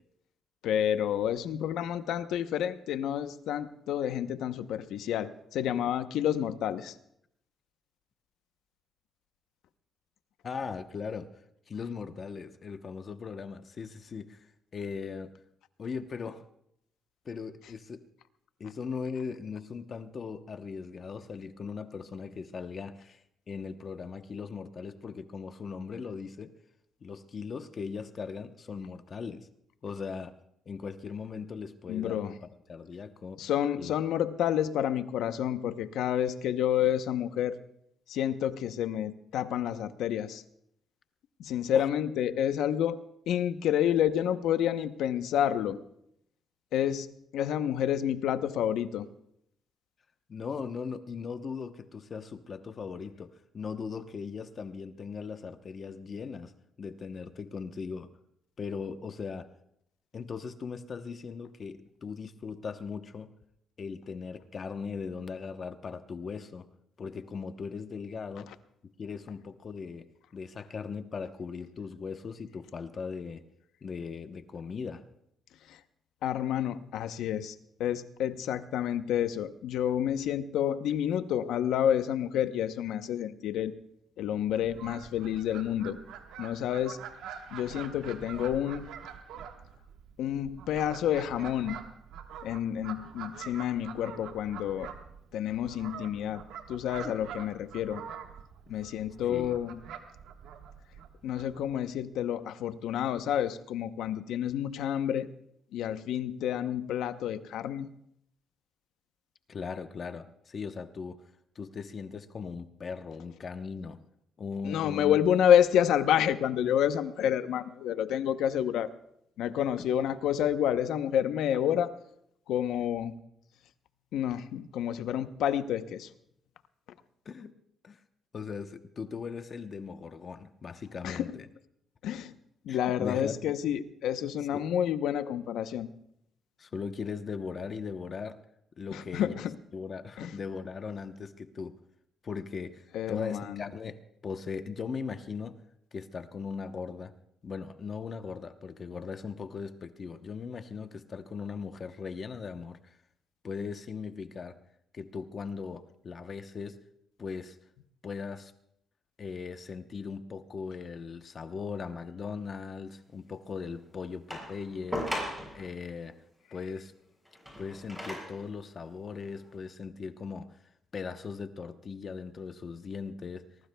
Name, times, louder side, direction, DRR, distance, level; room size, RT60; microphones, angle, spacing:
voice 1, 0.6-7.0 31.9-32.4 33.4-37.6 38.1-40.4 41.4-45.8 46.7-47.1 47.3-49.1 75.7-75.8 76.2-83.7 84.2-86.0 86.4-87.0 87.5-88.9 90.2-91.8 92.4-94.9 95.3-96.4 96.7-98.0 98.7-99.8 101.2-105.3 105.7-107.9 114.6-118.9 119.4-121.9 122.5-123.1 124.1-126.1 131.0-131.4 132.0-132.4 132.6-135.9 138.9-139.6 140.2-140.3 142.9-143.6, left 10 dB, 85° left, 11 dB, 0.8 m, -29 dB
voice 2, 10.4-11.3 11.7-15.3 15.8-16.4 17.2-18.1 18.6-23.2 23.5-26.5 27.0-29.5 29.8-30.3 30.7-32.4 32.7-33.5 33.8-33.9 41.7-41.9 50.3-56.5 56.8-58.1 58.6-59.5 60.1-63.3 63.8-66.7 67.0-68.5 68.8-73.4 73.8-75.0 97.0-97.2 98.7-98.8 99.2-99.6 109.5-111.2 111.5-114.0 114.4-115.2 127.2-127.5 127.8-128.0 128.3-131.5 132.7-133.4 134.5-134.7 136.6-138.4 138.8-139.3 139.7-141.8 142.2-144.0 144.2-145.6 145.9-147.1 147.4-153.0 153.4-154.6 154.9-156.8 157.2-157.6 158.0-158.5 159.2-165.2 165.5-166.2 166.5-166.9 167.6-170.6 170.9-173.4, left 5 dB, 45° left, 9 dB, 0.9 m, -39 dB
Fowl, 84.5-101.8, right 8 dB, 90° right, 1.3 m, -45 dB
sound 1, 164.3-165.7 167.3-168.5 169.3-169.4, equal, 5° right, 7.2 m, -37 dB
22.5 x 20.5 x 2.3 m, 0.75 s
cardioid pair, 90°, 0 cm